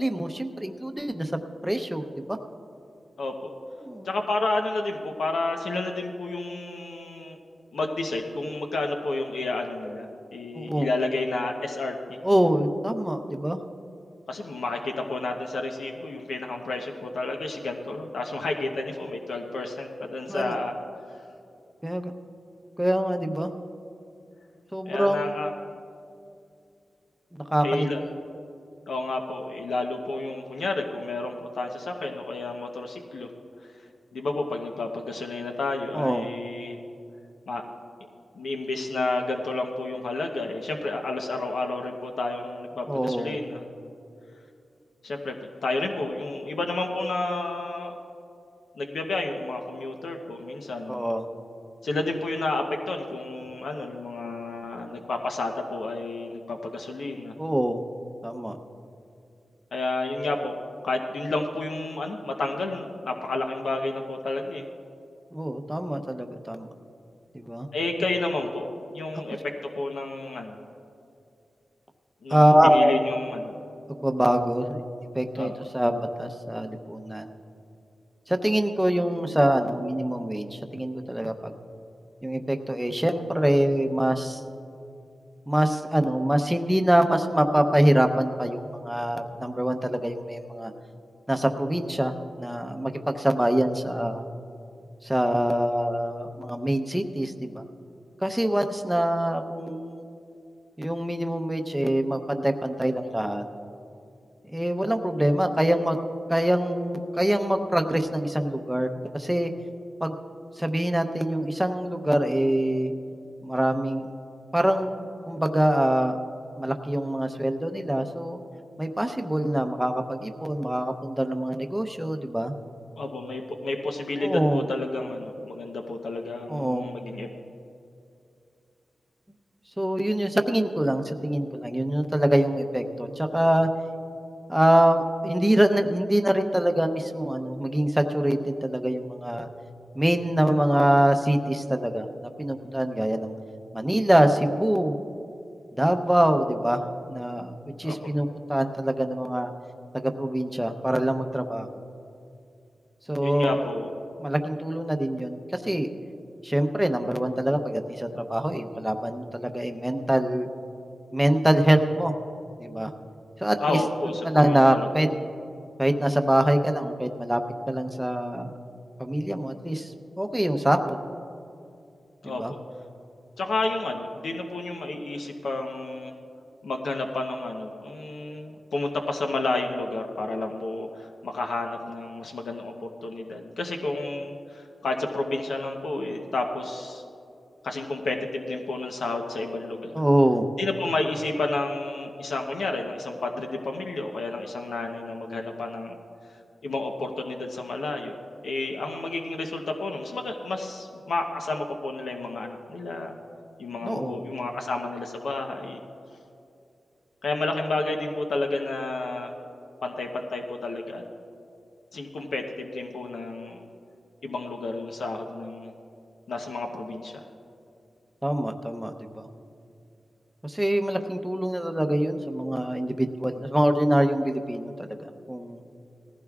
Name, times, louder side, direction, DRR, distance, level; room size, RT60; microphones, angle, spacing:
voice 1, 0.0-1.3 1.6-2.4 3.8-4.1 10.5-10.9 12.2-13.6 20.3-20.5 21.8-22.1 22.8-23.5 24.7-25.4 27.3-28.1 35.9-36.3 42.9-43.4 50.9-51.3 57.4-57.8 58.2-58.6 65.3-66.7 67.3-67.7 68.0-68.2 72.3-72.9 74.0-74.8 75.1-77.3 78.3-81.5 82.2-84.4 85.5-90.7 91.3-94.2 95.0-97.7 98.2-100.1 100.8-103.4 104.5-106.0 106.3-109.5 110.0-110.1 110.6-112.9 113.4-114.1 114.5-114.9 115.3-116.2 116.6-118.4 118.8-122.5 124.2-124.6 126.5-126.9 129.8-133.7 134.5-139.5 139.9-143.3 143.7-145.0 145.7-146.8 147.1-147.5 147.8-149.5 149.9-151.7 153.1-153.7 154.2-155.9 156.4-160.5 161.1-162.1 162.6-162.9 163.4-163.8 164.2-165.1 165.8-167.4 167.7-168.5 169.0-169.9 170.2-171.0 172.2-172.5 189.9-190.5 203.8-204.2 218.2-219.3 220.4-224.9 225.3-225.6, right 1 dB, 5° right, 5 dB, 0.7 m, -24 dB
voice 2, 3.2-3.5 4.0-7.4 7.7-12.2 14.3-20.7 24.8-25.5 27.6-28.0 28.9-33.3 34.1-36.8 37.5-37.6 38.3-43.6 45.0-45.3 45.6-48.0 48.8-51.0 51.8-57.3 59.7-60.6 60.8-64.7 67.7-69.4 69.7-70.5 72.2-73.5 75.3-75.5 123.0-127.3 147.8-148.0 153.2-153.9 163.6-164.9 172.2-172.6 173.4-176.1 176.6-187.0 187.6-189.9 190.6-196.0 196.6-203.2 203.6-205.8 207.2-209.3 209.8-211.0 211.9-213.6 214.2-215.7 216.3-217.2, left 2 dB, 85° left, 3 dB, 0.9 m, -31 dB
20.0 x 15.0 x 2.4 m, 2.5 s
wide cardioid pair, 135°, 0 cm